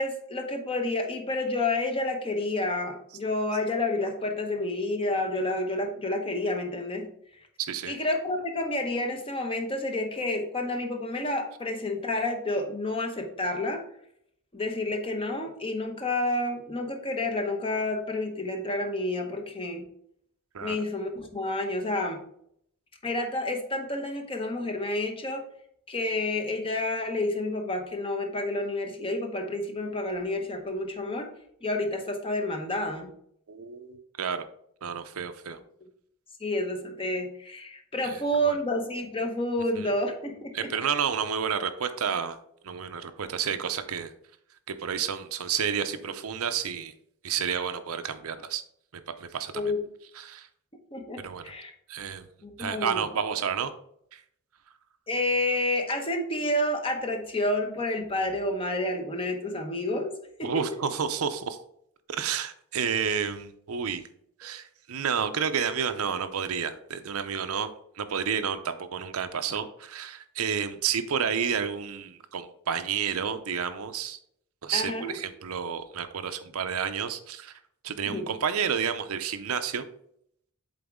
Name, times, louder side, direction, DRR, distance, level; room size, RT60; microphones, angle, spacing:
voice 1, 0.0-7.1 7.9-13.8 14.5-19.9 20.6-22.2 23.0-25.4 25.9-31.3 31.6-33.1 36.4-40.7 49.5-49.8 50.9-51.7 52.4-53.1 55.1-60.1 60.4-60.6 74.7-75.2 78.1-78.3, left 1 dB, 25° left, 4 dB, 0.9 m, -29 dB
voice 2, 7.6-8.0 20.5-20.8 33.5-34.4 34.8-35.6 38.0-38.1 38.4-38.5 39.8-39.9 40.5-42.4 42.6-44.1 44.7-46.9 47.2-48.6 49.2-49.5 50.2-50.5 51.2-51.4 51.9-52.2 52.6-53.7 54.1-54.2 60.4-61.6 62.2-64.0 64.4-67.7 68.0-74.2 74.6-77.5 77.8-79.8, right 7 dB, 70° right, 9 dB, 0.6 m, -30 dB
7.8 x 4.0 x 3.6 m, 0.70 s
head